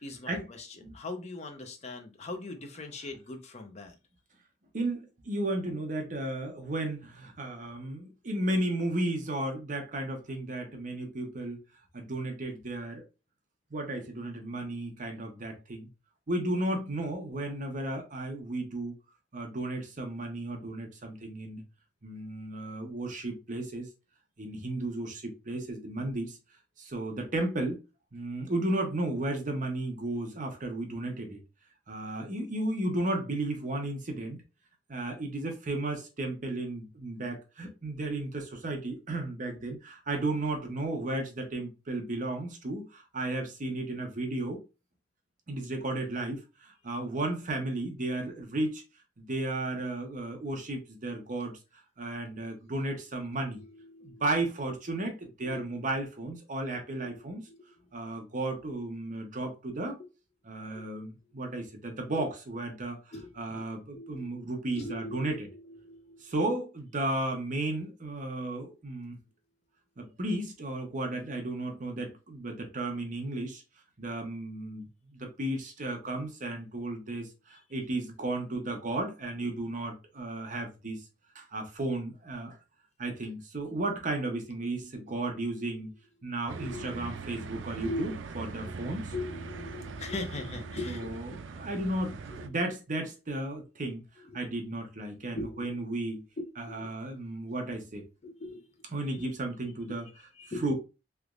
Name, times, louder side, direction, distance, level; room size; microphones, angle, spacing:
voice 1, 0.0-4.0 53.5-54.2 55.4-55.7 56.7-57.2 57.5-57.7 60.0-60.1 62.2-62.3 63.1-63.6 63.9-64.4 64.7-66.3 86.2-88.1 88.8-91.1 91.6-91.7 92.3-92.5 94.2-94.4 95.3-95.7 96.7-96.9 98.2-98.7 99.1-99.3 99.8-100.0 100.4-100.7, left 2 dB, 35° left, 0.6 m, -41 dB
voice 2, 4.7-11.6 11.9-13.0 13.7-15.9 16.3-18.9 19.3-21.6 22.0-23.9 24.4-26.4 26.8-27.8 28.1-31.4 31.9-34.4 34.9-44.6 45.5-48.8 49.2-51.6 52.0-53.6 54.0-57.4 57.9-60.0 60.5-63.0 63.4-65.5 66.2-69.2 70.0-73.6 74.0-81.0 81.3-82.6 83.0-85.9 86.2-89.1 90.9-94.0 94.3-96.2 96.6-98.1 98.9-100.1 100.6-100.7, right 2 dB, 45° right, 0.8 m, -34 dB
sound 1, 86.5-92.5, right 4 dB, 75° right, 0.4 m, -41 dB
3.3 x 3.0 x 2.4 m
head